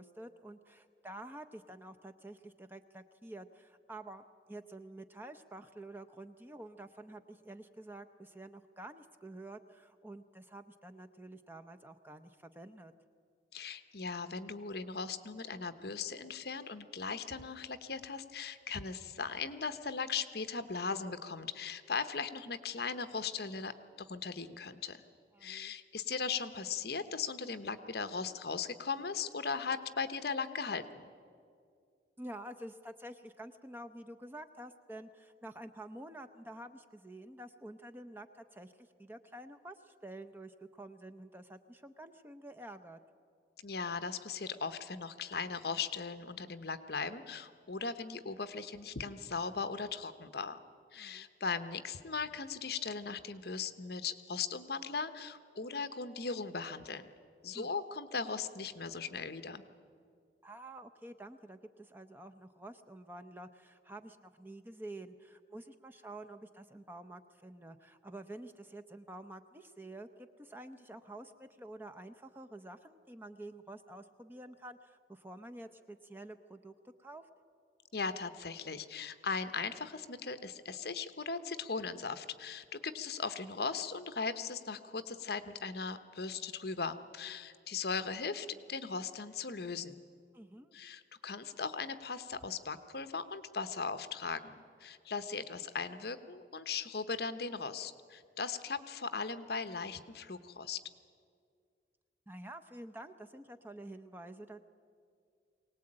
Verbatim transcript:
gekostet und da hatte ich dann auch tatsächlich direkt lackiert. Aber jetzt so 'n Metallspachtel oder Grundierung, davon habe ich ehrlich gesagt bisher noch gar nichts gehört und das habe ich dann natürlich damals auch gar nicht verwendet. Ja, wenn du den Rost nur mit einer Bürste entfernt und gleich danach lackiert hast, kann es sein, dass der Lack später Blasen bekommt, weil vielleicht noch eine kleine Roststelle da- darunter liegen könnte. Mhm. Ist dir das schon passiert, dass unter dem Lack wieder Rost rausgekommen ist oder hat bei dir der Lack gehalten? Ja, also es ist tatsächlich ganz genau, wie du gesagt hast, denn nach ein paar Monaten, da habe ich gesehen, dass unter dem Lack tatsächlich wieder kleine Roststellen durchgekommen sind und das hat mich schon ganz schön geärgert. Ja, das passiert oft, wenn noch kleine Roststellen unter dem Lack bleiben oder wenn die Oberfläche nicht ganz sauber oder trocken war. Mhm. Beim nächsten Mal kannst du die Stelle nach dem Bürsten mit Rostumwandler oder Grundierung behandeln. Hm. So kommt der Rost nicht mehr so schnell wieder. Ah, okay, danke. Da gibt es also auch noch Rostumwandler. Habe ich noch nie gesehen. Muss ich mal schauen, ob ich das im Baumarkt finde. Aber wenn ich das jetzt im Baumarkt nicht sehe, gibt es eigentlich auch Hausmittel oder einfachere Sachen, die man gegen Rost ausprobieren kann, bevor man jetzt spezielle Produkte kauft? Ja, tatsächlich. Ein einfaches Mittel ist Essig oder Zitronensaft. Du gibst es auf den Rost und reibst es nach kurzer Zeit mit einer Bürste drüber. Die Säure hilft, den Rost dann zu lösen. Mhm. Du kannst auch eine Paste aus Backpulver und Wasser auftragen. Lass sie etwas einwirken und schrubbe dann den Rost. Das klappt vor allem bei leichten Flugrost. Na ja, vielen Dank. Das sind ja tolle Hinweise. Da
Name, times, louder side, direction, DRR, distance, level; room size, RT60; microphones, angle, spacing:
voice 1, 0.0-12.9 25.3-25.7 32.2-43.0 51.0-51.3 57.5-57.7 60.4-77.2 90.3-90.8 102.3-104.6, right 1 dB, 10° right, 7 dB, 0.7 m, -49 dB
voice 2, 13.5-25.0 25.4-31.1 43.6-50.6 50.9-57.1 57.4-59.6 77.9-90.0 90.7-94.6 94.8-100.8, left 5 dB, 55° left, 11 dB, 1.0 m, -38 dB
23.0 x 18.0 x 8.8 m, 2.3 s
head